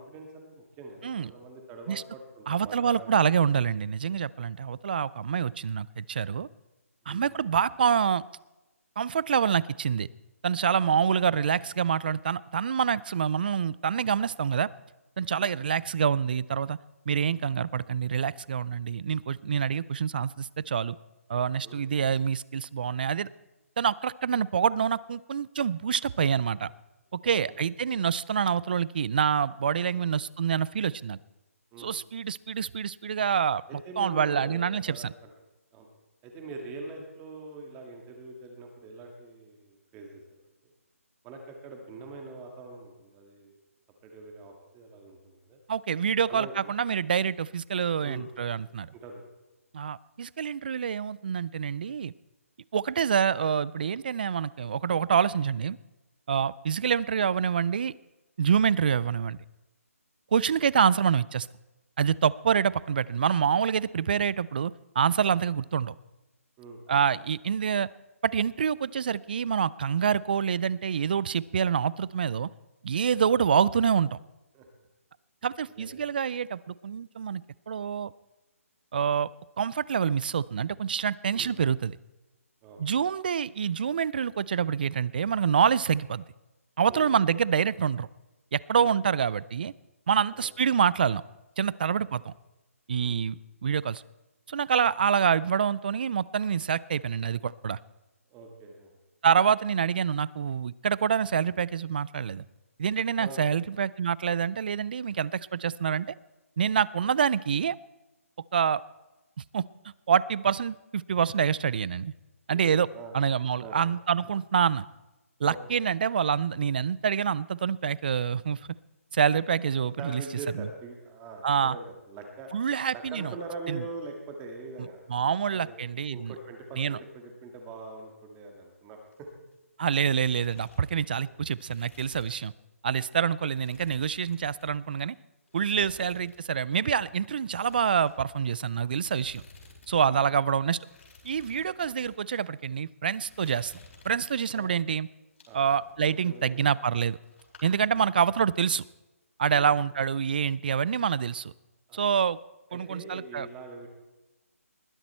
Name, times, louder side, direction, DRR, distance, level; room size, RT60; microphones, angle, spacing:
voice 1, 0.0-3.2 7.0-7.2 10.6-10.7 15.3-15.5 21.6-22.0 27.2-27.6 29.9-30.2 31.7-31.9 33.7-35.3 35.7-35.9 36.2-40.2 41.2-43.6 44.0-45.6 46.3-46.5 48.0-48.3 48.9-49.2 66.6-66.8 73.1-73.2 74.5-74.7 75.7-76.0 81.3-81.5 82.6-82.8 86.9-87.3 88.7-89.0 90.3-90.5 92.0-92.1 93.0-93.4 98.3-99.0 103.2-103.4 112.5-113.1 113.6-113.8 115.4-115.7 119.8-122.5 122.9-125.8 126.1-129.3 131.1-131.2 135.7-136.1 144.5-144.7 145.5-145.7 146.2-146.6 147.9-148.0 151.9-152.1 152.7-153.9, right 3 dB, 15° right, 2 dB, 1.8 m, -43 dB
voice 2, 2.5-6.5 7.1-8.2 9.0-10.1 10.4-14.7 15.2-16.8 17.1-21.0 21.3-23.3 23.8-26.7 27.1-31.2 31.8-33.6 34.0-35.1 45.7-48.9 49.7-52.1 52.7-55.8 56.3-57.9 58.4-59.4 60.3-61.5 62.0-65.9 66.9-67.9 68.2-72.5 72.8-74.2 75.4-78.1 78.9-79.3 79.6-81.9 82.8-86.2 86.8-88.1 88.5-89.7 90.1-91.2 91.6-92.3 92.9-94.0 94.5-97.8 99.2-102.4 102.8-106.1 106.6-107.8 108.5-108.8 109.5-109.7 110.1-112.1 112.5-112.9 113.1-114.9 115.4-118.6 119.1-120.2 120.5-120.7 121.4-121.8 122.5-123.3 123.7-123.8 125.1-126.3 126.8-127.0 129.8-132.5 132.8-135.2 135.5-139.4 139.9-140.8 141.2-143.7 144.0-145.1 145.5-147.2 147.6-148.8 149.4-151.5 151.9-152.4 152.7-153.5, right 7 dB, 40° right, 22 dB, 0.3 m, -26 dB
sound 1, 129.0-129.5 129.8-132.5 132.9-133.1 133.5-135.1 135.5-136.4 136.7-136.9 137.5-139.9 140.2-140.3 140.8-142.1 142.7-142.9 143.2-144.7 145.1-147.0 147.2-147.7, left 3 dB, 60° left, 5.2 m, -54 dB
20.0 x 10.5 x 4.4 m, 1.1 s
hypercardioid pair, 170°, 8 cm